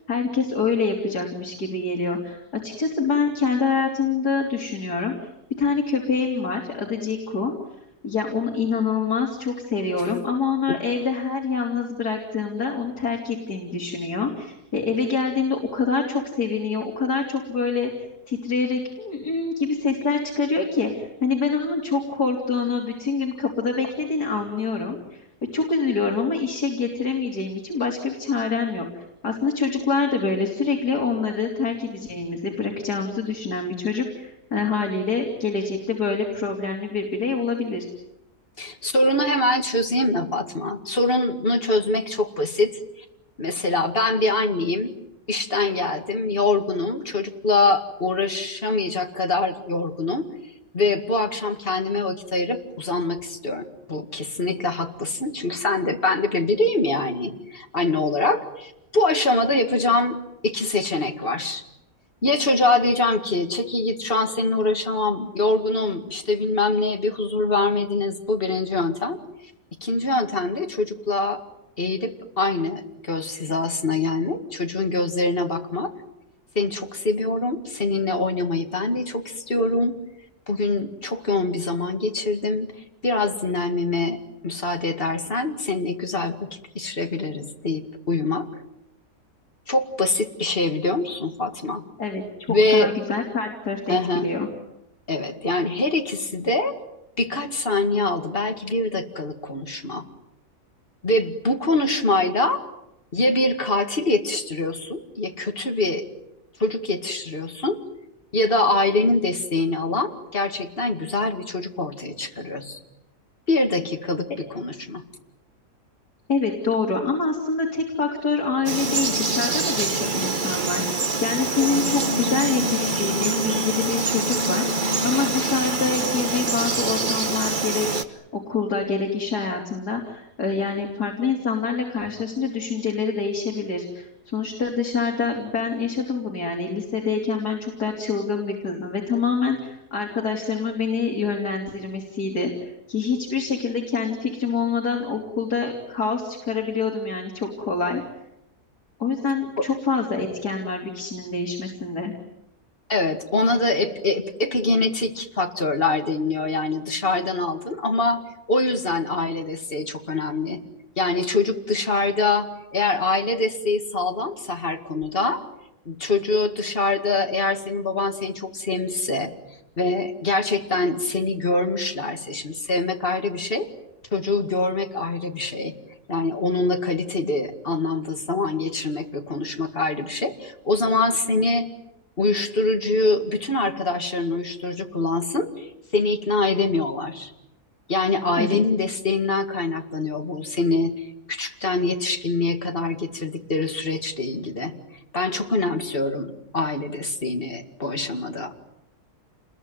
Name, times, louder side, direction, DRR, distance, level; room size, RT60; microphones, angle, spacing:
voice 1, 0.0-5.1 5.6-7.5 8.0-25.3 25.5-37.9 92.0-94.5 116.3-148.0 149.0-152.1 188.4-188.6, left 5 dB, 85° left, 1 dB, 3.9 m, -26 dB
voice 2, 38.6-42.8 43.4-44.9 45.3-50.3 50.7-60.2 60.4-61.6 62.2-69.2 69.8-71.4 71.8-75.9 76.6-80.0 80.5-82.7 83.0-88.5 89.7-91.8 92.5-92.9 93.9-94.3 95.1-96.8 97.2-100.1 101.0-102.6 103.1-106.0 106.6-107.8 108.3-112.8 113.5-115.0 149.6-149.7 152.9-158.2 158.5-160.6 161.0-165.4 165.9-169.3 169.8-173.7 174.1-175.8 176.1-181.7 182.2-185.7 185.9-187.3 187.9-194.8 195.1-198.5, left 2 dB, 35° left, 5 dB, 2.4 m, -24 dB
Frog, 118.7-128.0, right 2 dB, 35° right, 1.3 m, -25 dB
28.5 x 21.5 x 9.3 m, 0.88 s
omnidirectional pair, 1.7 m